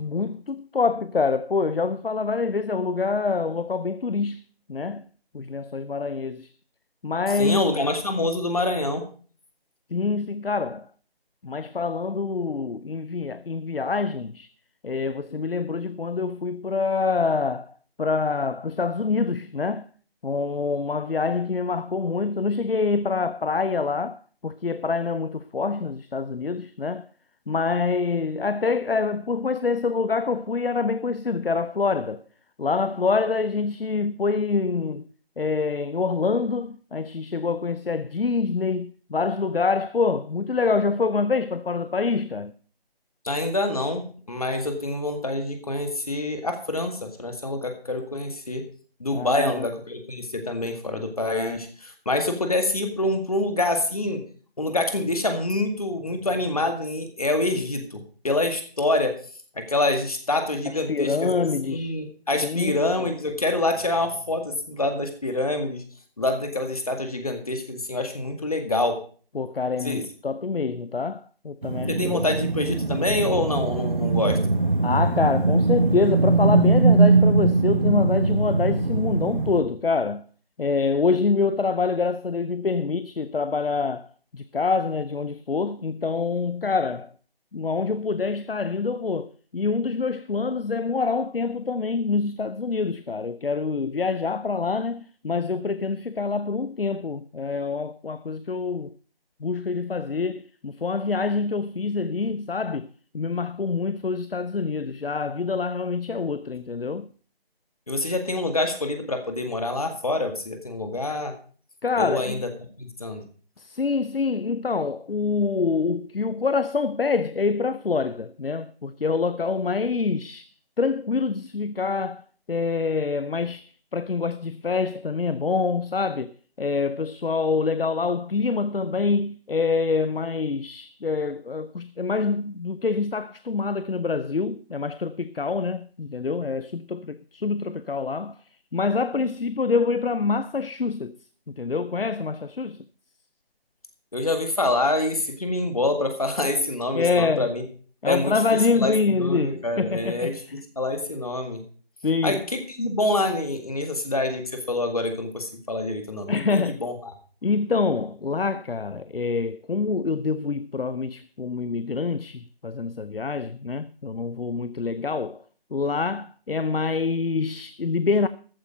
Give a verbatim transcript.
Muito top, cara. Pô, eu já ouvi falar várias vezes, é um lugar, um local bem turístico, né? Os Lençóis Maranhenses. Mas... Sim, é o lugar mais famoso do Maranhão. Sim, sim, cara. Mas falando em, via... em viagens, é, você me lembrou de quando eu fui para para os Estados Unidos, né? Uma viagem que me marcou muito. Eu não cheguei a ir para praia lá, porque praia não é muito forte nos Estados Unidos, né? Mas até é, por coincidência o lugar que eu fui era bem conhecido, que era a Flórida. Lá na Flórida a gente foi em, é, em Orlando, a gente chegou a conhecer a Disney, vários lugares. Pô, muito legal. Já foi alguma vez para fora do país, cara? Ainda não, mas eu tenho vontade de conhecer a França. A França é um lugar que eu quero conhecer. Dubai é um lugar que eu quero conhecer também fora do país. Mas se eu pudesse ir para um, para um lugar assim, um lugar que me deixa muito, muito animado é o Egito. Pela história, aquelas estátuas gigantescas, as pirâmides, assim, as pirâmides. Eu quero lá tirar uma foto assim, do lado das pirâmides, do lado daquelas estátuas gigantescas, assim, eu acho muito legal. Pô, cara, é Você, muito top mesmo, tá? Eu também você tem vontade de ir pro Egito também ou não? Não, não gosta? Ah, cara, com certeza. Pra falar bem a verdade pra você, eu tenho vontade de rodar esse mundão todo, cara. É, hoje meu trabalho, graças a Deus, me permite trabalhar de casa, né, de onde for. Então, cara, aonde eu puder estar indo, eu vou. E um dos meus planos é morar um tempo também nos Estados Unidos, cara. Eu quero viajar pra lá, né, mas eu pretendo ficar lá por um tempo. É uma, uma coisa que eu busco ele fazer. Foi uma viagem que eu fiz ali, sabe? Me marcou muito, foi os Estados Unidos. Já a vida lá realmente é outra, entendeu? E você já tem um lugar escolhido para poder morar lá fora? Você já tem um lugar? Cara, ou ainda tá pensando? Sim, sim. Então, o, o que o coração pede é ir para a Flórida, né? Porque é o local mais tranquilo de se ficar, é, mas para quem gosta de festa também é bom, sabe? É, pessoal legal lá, o clima também é mais, é, é mais do que a gente está acostumado aqui no Brasil, é mais tropical, né? Entendeu? É subtropical lá. Mas a princípio eu devo ir para Massachusetts, entendeu? Conhece Massachusetts? Eu já ouvi falar e sempre me embola para falar esse nome, esse nome para mim. É, é um trava-língua, cara. É difícil falar esse nome. Sim. Aí, o que tem de bom lá nessa cidade que você falou agora que eu não consigo falar direito o nome? O que tem de bom lá? Então, lá, cara, é, como eu devo ir provavelmente como imigrante fazendo essa viagem, né? Eu não vou muito legal. Lá é mais liberado,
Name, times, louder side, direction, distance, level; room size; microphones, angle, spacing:
voice 1, 0.0-4.4 4.7-5.0 5.3-6.5 7.0-7.6 9.9-10.9 11.4-14.5 14.8-17.7 18.0-19.9 20.2-27.1 27.5-32.2 32.6-35.1 35.4-42.5 49.1-49.7 60.7-61.9 62.4-63.0 69.3-72.2 74.8-80.2 80.6-84.1 84.3-87.1 87.5-98.9 99.4-102.9 103.1-107.1 111.8-112.4 113.6-120.5 120.8-122.2 122.5-138.4 138.7-141.1 141.5-142.8 146.9-147.5 148.0-150.3 152.0-152.4 156.3-156.8 157.4-165.4 165.7-168.3, left 4 dB, 65° left, 0.7 m, -26 dB
voice 2, 7.4-9.1 43.2-48.7 49.0-54.2 54.6-59.2 59.6-61.3 61.6-65.8 66.2-69.0 69.8-70.0 71.9-74.4 107.9-111.3 112.0-112.5 112.8-113.2 144.1-147.6 148.1-148.9 149.2-150.4 150.8-151.6 152.2-152.4 152.7-157.1, left 2 dB, 35° left, 1.9 m, -26 dB
sound 1, 71.6-79.6, right 3 dB, 55° right, 1.7 m, -21 dB
14.0 x 8.8 x 5.2 m
figure-of-eight pair, 170°, 31 cm